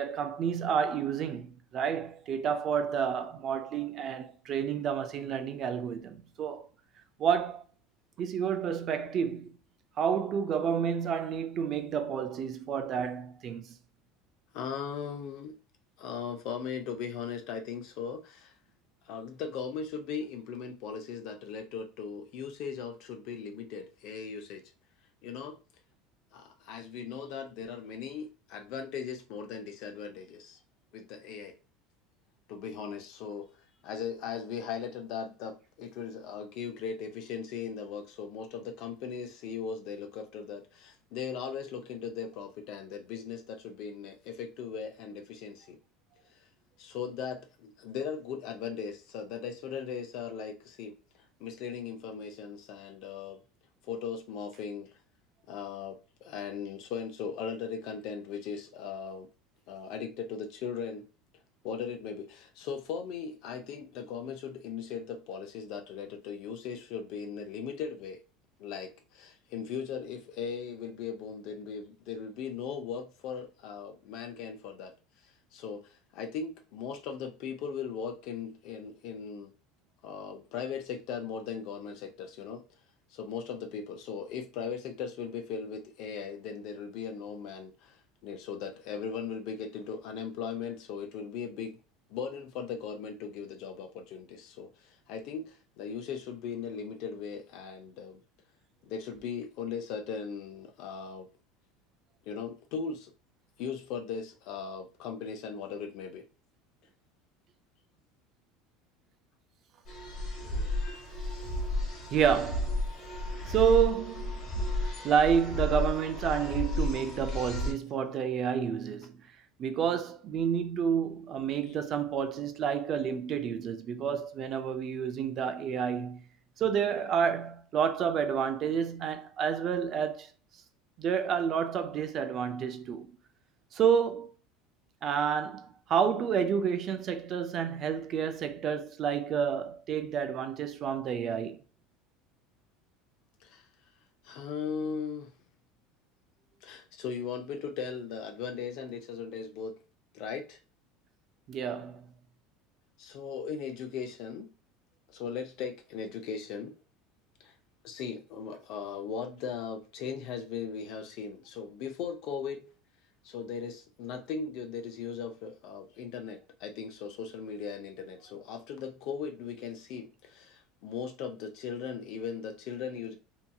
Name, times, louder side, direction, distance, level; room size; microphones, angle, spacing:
voice 1, 0.0-6.7 7.2-7.6 8.2-9.6 10.0-13.7 110.9-111.0 112.1-112.8 113.4-114.4 115.0-119.2 119.6-126.2 126.6-130.3 131.0-133.2 133.7-134.3 135.0-141.6 151.5-152.1, right 7 dB, 35° right, 0.4 m, -29 dB
voice 2, 14.5-15.6 16.0-18.5 19.1-24.6 25.2-25.6 26.3-30.6 30.9-31.5 32.5-33.5 33.8-45.8 46.8-50.9 51.4-53.4 53.8-54.9 55.5-59.3 59.7-61.1 61.6-68.2 68.6-74.9 75.5-79.5 80.0-82.6 83.1-91.8 92.1-98.2 98.8-101.3 102.3-103.1 103.6-106.3 110.3-110.7 121.6-121.8 143.4-143.7 144.2-145.3 146.6-149.7 150.1-150.6 153.0-154.5 155.1-156.8 157.4-157.5 157.8-162.6 163.2-173.1, left 6 dB, 55° left, 0.5 m, -38 dB
sound 1, 109.9-117.7, left 1 dB, 40° left, 1.1 m, -33 dB
2.8 x 2.6 x 2.3 m
supercardioid pair, 145°, 0 cm